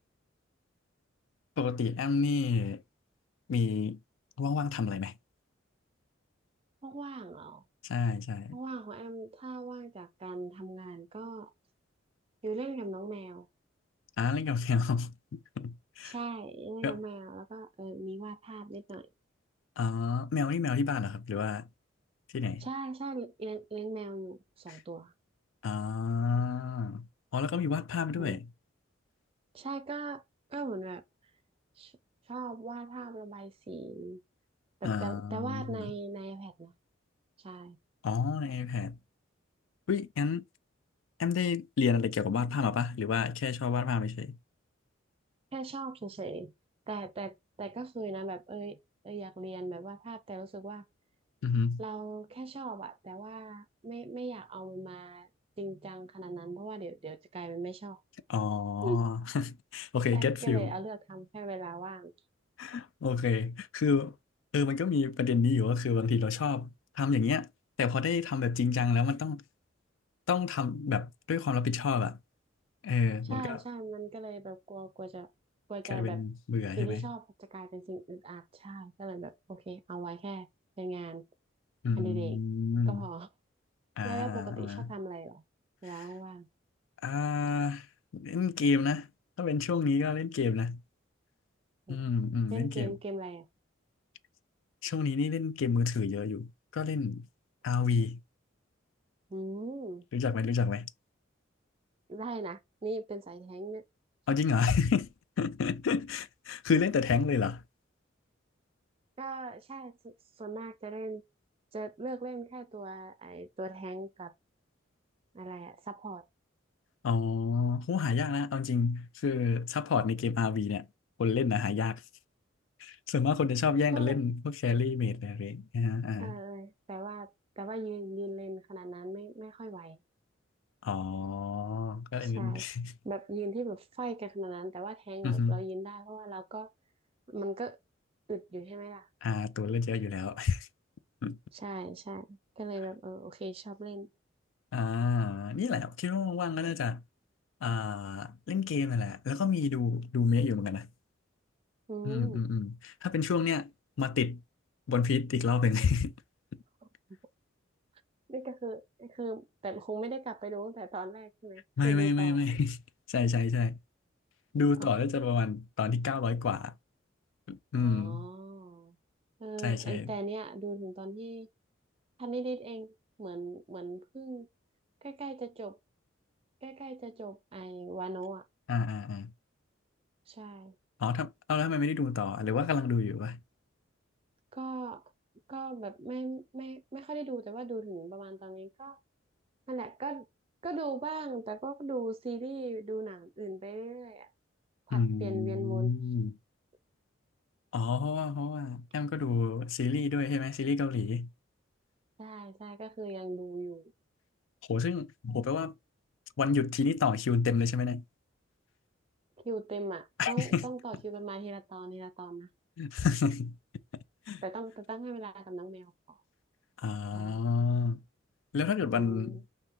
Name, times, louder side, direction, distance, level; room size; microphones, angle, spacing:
voice 1, 1.6-2.8 3.5-4.0 4.4-5.1 7.8-8.6 14.2-16.1 16.8-17.0 19.8-21.6 22.3-22.7 25.6-27.1 27.3-28.4 34.8-35.9 38.0-39.0 39.9-40.4 41.2-44.4 51.4-51.8 58.3-60.7 62.6-64.2 64.5-66.7 67.0-67.5 67.8-69.4 70.3-72.2 72.8-73.6 75.9-77.0 81.8-83.1 84.0-84.9 87.0-87.9 88.1-89.1 89.4-90.8 91.9-92.9 94.8-96.5 96.7-97.3 97.6-98.2 100.1-100.9 104.3-105.1 105.4-107.6 117.0-120.9 121.2-122.0 122.8-126.4 130.8-132.9 135.2-135.6 139.2-140.7 141.2-141.4 144.7-147.0 147.6-150.9 152.0-153.7 154.0-154.4 154.9-156.1 161.8-162.8 163.1-163.8 164.5-166.7 167.5-168.3 169.6-170.1 178.7-179.3 181.0-183.4 194.9-196.3 197.7-201.3 204.7-205.7 206.4-208.0 210.2-210.7 212.8-213.5 214.3-214.4 216.8-218.0 218.5-219.4, left 5 dB, 80° left, 0.4 m, -29 dB
voice 2, 6.8-7.6 8.5-11.5 12.4-13.5 16.0-19.1 22.6-25.1 28.2-28.4 29.5-30.2 30.5-31.0 31.8-31.9 32.3-34.2 34.8-36.7 37.4-37.8 45.5-46.5 46.9-48.8 49.0-50.8 51.8-55.3 55.6-58.0 58.8-59.0 60.1-62.1 73.3-75.3 75.7-76.2 76.8-80.5 80.8-81.2 82.0-82.4 82.9-83.3 84.0-85.4 85.8-86.5 91.9-92.0 92.5-93.5 99.3-100.1 102.1-103.8 109.2-111.2 111.7-114.3 115.3-116.3 123.9-124.2 126.2-130.0 132.2-132.6 133.0-136.7 137.3-137.8 138.3-139.1 141.5-144.1 151.9-152.4 158.3-162.4 164.8-164.9 167.7-169.0 169.4-171.5 172.2-174.5 175.0-175.8 176.6-178.5 180.3-180.8 184.5-185.0 185.5-189.0 189.7-190.3 190.6-194.3 194.9-196.0 202.2-203.9 209.4-212.5 214.4-216.2 217.1-217.4 218.9-219.4, right 3 dB, 30° right, 0.4 m, -40 dB
3.5 x 2.7 x 4.5 m
head